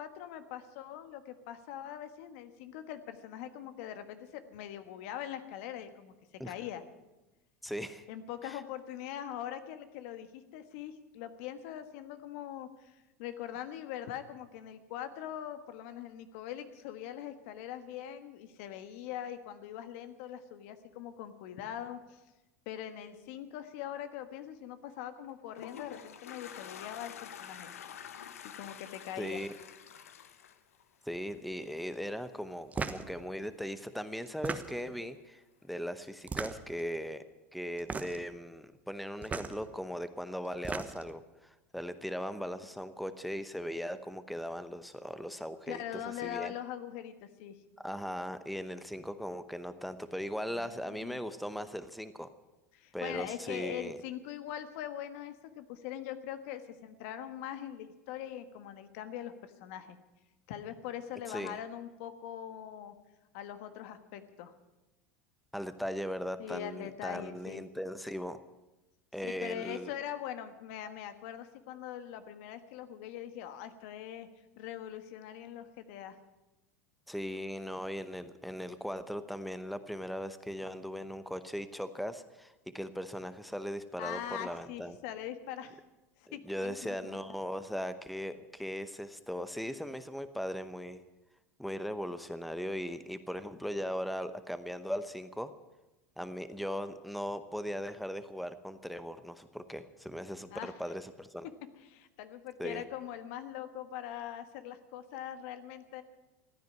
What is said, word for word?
cuatro me pasó lo que pasaba a veces en el cinco, que el personaje como que de repente se medio bugueaba en la escalera y como que se caía. Sí. En pocas oportunidades, ahora que, que lo dijiste, sí, lo piensas haciendo como recordando y verdad, como que en el cuatro, por lo menos el Niko Bellic subía las escaleras bien y se veía, y cuando ibas lento las subía así como con cuidado, pero en el cinco sí, ahora que lo pienso, si uno pasaba como corriendo, de repente me bugueaba el personaje y como que te caía. Sí. Sí, y, y era como, como que muy detallista. También, ¿sabes qué vi de las físicas? Que, que te mm, ponían un ejemplo como de cuando baleabas algo. O sea, le tiraban balazos a un coche y se veía cómo quedaban los, los Claro, agujeritos donde así daban bien. los agujeritos, sí. Ajá, y en el cinco como que no tanto, pero igual las- a mí me gustó más el cinco, Bueno, pero es que el sí, cinco igual fue bueno eso que pusieron, yo creo que se centraron más en la historia y como en el cambio de los personajes. Tal vez por eso le bajaron sí, un poco a los otros aspectos. al detalle, ¿verdad? Sí, al Tan, detalle, tan sí. intensivo. Sí, pero eso El... era bueno, me, me acuerdo así cuando la primera vez que lo jugué yo dije, oh, esto es revolucionario en los G T A. Sí, no, y en el, en el cuatro también la primera vez que yo anduve en un coche y chocas y que el personaje sale disparado por la Ah, sí, ventana. sale disparado. Yo Sí. decía, no, o sea, ¿qué, qué es esto? Sí, se me hizo muy padre, muy, muy revolucionario y, y por ejemplo ya ahora al- cambiando al cinco, a mí, yo no podía dejar de jugar con Trevor, no sé por qué, se me hace súper Ah, padre esa persona. tal vez porque era Sí, como el más loco para hacer las cosas realmente.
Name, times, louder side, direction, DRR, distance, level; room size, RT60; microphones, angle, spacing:
voice 1, 0.0-6.1 6.4-6.8 8.1-22.2 22.6-27.7 28.5-29.4 45.7-47.6 50.5-51.2 52.7-60.0 60.5-62.9 63.3-64.5 66.4-67.6 69.2-74.3 74.6-76.2 84.0-85.8 86.2-87.2 100.5-100.7 101.9-106.0, left 10 dB, 65° left, 10 dB, 1.4 m, -42 dB
voice 2, 7.6-8.0 8.4-8.6 29.2-29.5 31.0-37.2 37.5-46.5 47.8-52.3 52.9-54.0 61.3-61.6 65.5-68.4 69.1-69.9 77.1-85.0 86.3-91.0 91.6-95.5 96.2-101.5 102.6-102.8, equal, ahead, 12 dB, 0.9 m, -39 dB
Toilet flush, 25.2-31.6, left 9 dB, 90° left, 0.9 m, -48 dB
sound 1, 32.7-33.1 34.3-35.0 36.2-36.8 37.8-38.3 39.2-39.5 40.4-41.1, right 4 dB, 20° right, 1.0 m, -37 dB
15.5 x 9.4 x 9.4 m, 1.0 s
hypercardioid pair, 95°, 8 cm